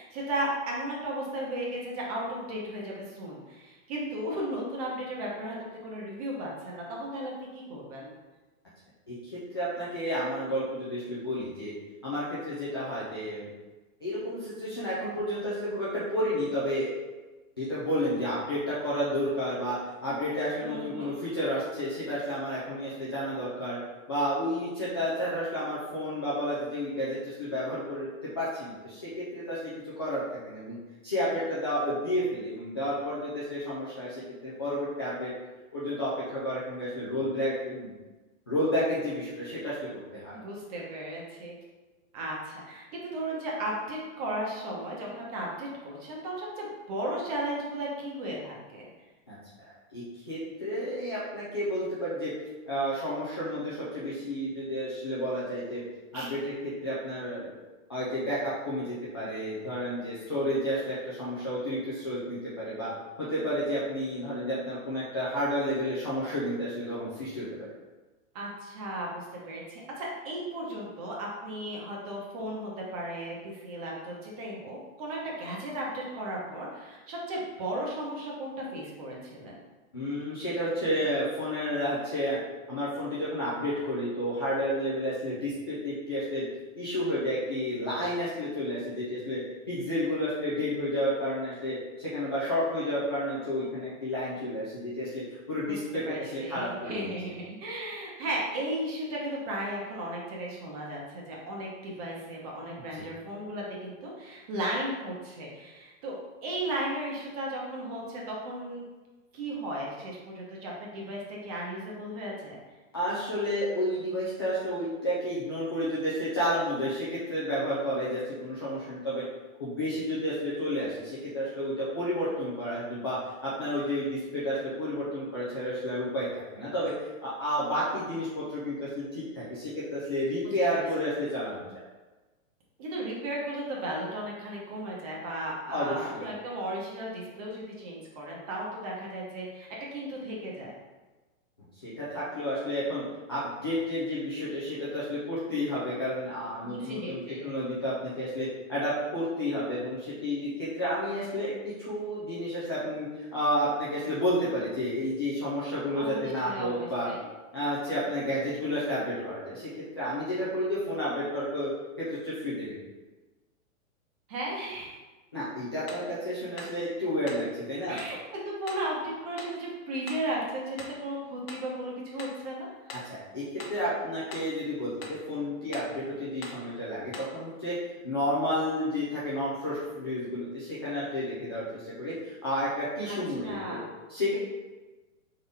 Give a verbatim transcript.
সেটা এমন একটা অবস্থায় হয়ে গেছে যে আউট অফ ডেট হয়ে যাবে সুন। কিন্তু নতুন আপডেটের ব্যাপারে হয়তো আপনি কোন রিভিউ পাচ্ছেন না। তখন তাহলে আপনি কি করবেন? আচ্ছা, এক্ষেত্রে আপনাকে আমার গল্প যদি আসলে বলি যে, আমার ক্ষেত্রে যেটা হয় যে, এরকম সিচুয়েশন এখন পর্যন্ত আসলে খুব একটা পড়িনি। তবে যেটা বললেন যে, আপডেটটা করা দরকার বা আপডেটে আসলে হুম, নতুন কোন হুম। ফিচার আসছে সেটা আসলে আমার এখনই আসলে জানা দরকার। বা ওই ইচ্ছাটা ছাড়া আসলে আমার ফোন বা বলা যায় যে, ওই গ্যাজেটটা আসলে ব্যবহার করতে পারছি না। তো সেক্ষেত্রে তো আসলে কিছু করার থাকে না এবং সেই আপডেটটা দেওয়া দিয়ে ফেলি এবং দেওয়ার পর যদি আসলে সমস্যা হয় সেক্ষেত্রে পরবর্তী আপডেট পর্যন্ত অপেক্ষা করা কিংবা আসলে রোল ব্যাক উম রোল ব্যাক এর যে বিষয়টা সেটা আসলে করতে হয়। বুঝতে পেরেছি। আচ্ছা। কিন্তু ধরুন যে আপডেট করার সময় যখন আপনি আপডেট করছেন, তখন সবচেয়ে বড় চ্যালেঞ্জ গুলা কি হয়ে থাকে? আচ্ছা, এক্ষেত্রে আপনাকে বলতে পারি যে আ সমস্যার মধ্যে সবচেয়ে বেশি যদি আসলে বলা যায় যে আপডেটের ক্ষেত্রে আপনার হয় যে ব্যাকআপ কমে যেতে পারে। ধরেন যে স্টোরেজে আসলে একটা সমস্যা, অতিরিক্ত স্টোরেজ নিতে পারে বা হতে পারে যে আপনি ধরেন যে আপনার কোন একটা হার্ডওয়্যার লেভেলের সমস্যা কিন্তু আসলে তখন সৃষ্টি হতে পারে। আচ্ছা, বুঝতে পেরেছি। আচ্ছা, এই পর্যন্ত আপনি হয়তো ফোন হতে পারে, পিসি, ল্যাপটপ যেটাই হোক, কোন একটা গ্যাজেট আপডেট করার পর সবচেয়ে বড় সমস্যা কোনটা ফেস করেছিলেন? উম সেটা হচ্ছে ফোনের হচ্ছে আমার ফোনটি যখন আপডেট করি তো হার্ডওয়্যার লেভেলে আসলে ডিসপ্লেতে একটি আসলে ইস্যু হয়ে যায়। একটি লাইন আসলে চলে আসে যেটি আসলে পিক্সেল গুলো আসলে ডেড হয়ে যাওয়ার কারণে আসলে সেখানে বা শর্ট হয়ে যাওয়ার কারণে হচ্ছে ওইখানে একটি লাইন চলে আসে যেটি আসলে পুরো বুঝতে ডিসপ্লেটাকে আসলে পেরেছি। খারাপ করে দিয়েছে। হ্যাঁ, এই ইস্যুটা কিন্তু প্রায় এখন অনেক জায়গায় শোনা যাচ্ছে যে অনেক ডিভাইসে বা অনেক জি। ব্র্যান্ডের ফোনগুলাতে কিন্তু লাইন পড়ছে। তো এই লাইনের ইস্যুটা যখন হচ্ছে তখন কি হয় শেষ পর্যন্ত যে আপনার ডিভাইসটা কি আনইউজেবল হয়ে যায়? আসলে ওই ডিভাইসটা আসলে ওইটাকে ইগনোর করে যদি আসলে চালানো যায়, সেক্ষেত্রে ব্যবহার করাই যাচ্ছে কোন সমস্যা নেই। তবে খুব বেশি যদি আসলে চলে আসে, সেক্ষেত্রে আসলে ওইটা পরিবর্তন করা বা আপনার ওই যে ডিসপ্লেটা আসলে পরিবর্তন করা ছাড়া আসলে আর উপায় থাকে না। তবে আ আ বাকি জিনিসপত্র কিন্তু আসলে ঠিক থাকে। সেক্ষেত্রে আসলে বুঝতে রিপেয়ার পেরেছি। করে আসলে চালানো যায়। কিন্তু রিপেয়ার করলে তো ভ্যালুটা অনেকখানি কমে যায় বা আ আপনি অবশ্যই। একদম অরিজিনাল ডিসপ্লেও যদি চেঞ্জ করেন, তাও তো দেখা যায় যে একটা কিন্তু থেকে যায়। সেটা থাকলেও আসলে এখন আপডেটের যে বিষয়টা সেটা তো আসলে করতেই হবে। কারণ আ নতুন, জি, নতুন জি। টেকনোলজি তো আপনাকে আসলে অ্যাডাপ্ট করতেই হবে এবং সেটি ক্ষেত্রে আমি আসলে কিছু জিনিস আসলে আপনি আ আপনাকে আসলে বলতে পারি যে এই যে সমস্যাগুলো যাতে না অবশ্যই, হোক বা অবশ্যই। আ হচ্ছে আপনার গ্যাজেট গুলো আসলে আপডেট করা যায়। সেক্ষেত্রে আমি যেটা করি যে ফোন আপডেট করার ক ক্ষেত্রে হচ্ছে ফ্রিতে দিই। হ্যাঁ? না, এটা আপনার কাছে শুনে আসলে একটু উইয়ার্ড লাগছে, তাই না? কিন্তু ফোন আপডেট করার সময় যে ফ্রিজে রাখছেন সেটাতে কোনো ক্ষতি বা কোনো কিছু হচ্ছে না? আচ্ছা, এক্ষেত্রে আপনাকে যদি বলতে চাই ফোনটি আপডেট হতে যে সময়টা লাগে তখন হচ্ছে নরমাল যে থাকে নন ফ্রস্ট ফ্রিজ গুলোতে সেখানে আসলে রেখে দেওয়ার চেষ্টা করি। আ একটা টিস্যু আচ্ছা। মুড়ি দিয়ে। সে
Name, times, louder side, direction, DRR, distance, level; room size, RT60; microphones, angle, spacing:
voice 1, 0.0-5.6 5.8-8.1 20.6-21.1 40.3-41.5 42.1-48.9 56.1-56.3 68.3-79.6 95.7-95.8 96.1-108.8 109.3-112.6 130.7-131.1 132.8-140.7 146.6-147.5 155.9-157.3 164.3-165.0 167.9-172.7 183.0-183.2 183.4-183.9, right 1 dB, 30° right, -2 dB, 0.9 m, -35 dB
voice 2, 9.5-11.7 12.0-13.5 14.0-16.9 17.6-19.8 20.0-23.8 24.1-28.1 28.4-30.8 31.0-35.3 35.7-37.9 38.5-39.7 40.1-40.4 49.3-49.4 49.9-52.3 52.7-55.8 56.1-57.5 57.9-62.9 63.2-67.7 79.9-82.4 82.7-86.4 86.7-89.4 89.7-95.2 95.5-97.1 102.9-103.1 112.9-119.2 119.6-123.2 123.4-126.3 126.5-126.9 127.2-131.7 135.7-136.2 141.8-143.0 143.3-157.1 157.5-161.7 162.0-162.7 165.3-168.0 173.0-173.4 173.7-174.9 175.3-177.7 178.0-183.8 184.1-184.4, equal, 20° left, -10 dB, 0.3 m, -31 dB
sound 1, 165.9-166.1 166.6-166.8 167.3-167.5 168.0-168.2 168.7-168.9 169.4-169.6 170.1-170.3 170.8-171.0 171.5-171.7 172.2-172.4 172.9-173.1 173.6-173.8 174.3-174.5 175.0-175.2 175.7-176.0 176.4-176.6 177.1-177.4, left 3 dB, 45° left, 0.8 m, -43 dB
3.9 x 3.8 x 3.3 m, 1.2 s
hypercardioid pair, 160°, 41 cm